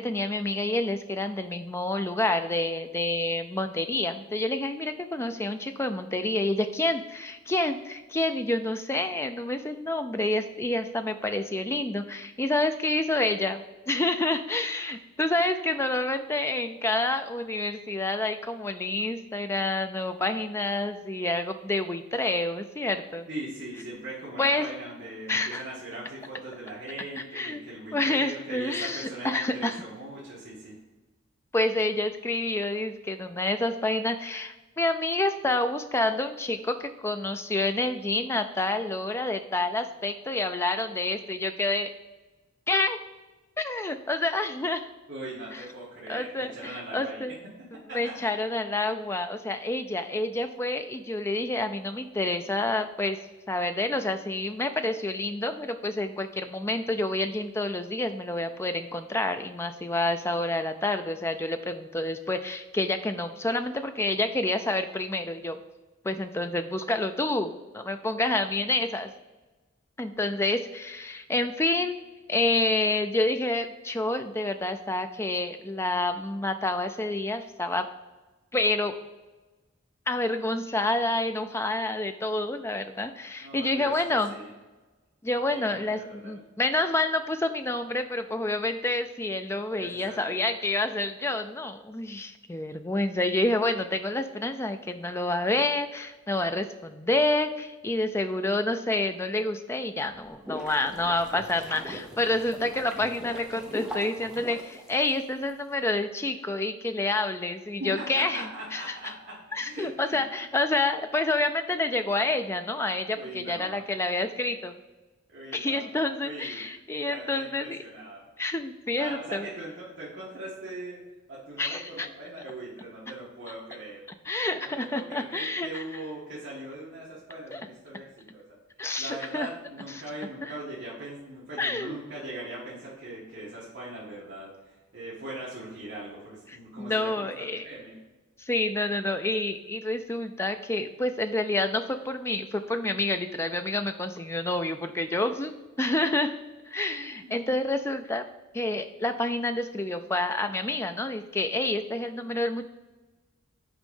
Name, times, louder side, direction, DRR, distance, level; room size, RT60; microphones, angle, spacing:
voice 1, 0.0-13.6 13.9-23.3 24.4-24.7 25.3-25.6 27.3-27.6 27.9-29.8 31.5-41.9 42.7-43.0 43.6-44.9 45.5-45.6 46.1-47.3 47.9-53.2 53.5-65.6 66.0-69.1 70.0-72.0 72.3-77.9 78.5-78.9 80.1-84.3 85.2-108.5 108.7-109.1 109.5-114.8 115.5-117.8 118.4-119.5 121.6-122.1 124.3-125.8 127.5-127.7 128.8-129.5 129.9-130.0 130.4-130.5 131.6-132.0 136.8-137.6 138.4-146.4 146.7-148.2 148.5-152.7, left 2 dB, 15° left, 8 dB, 0.4 m, -28 dB
voice 2, 23.3-30.8 45.1-48.2 83.4-84.5 85.5-86.4 89.8-90.4 107.8-110.2 113.1-113.8 115.3-116.6 117.0-118.3 119.0-121.0 121.3-124.0 124.6-128.6 129.0-138.0, right 1 dB, 60° right, -8 dB, 1.8 m, -40 dB
sound 1, 100.1-105.5, equal, 5° right, 0.8 m, -41 dB
6.2 x 4.4 x 5.3 m, 1.2 s
head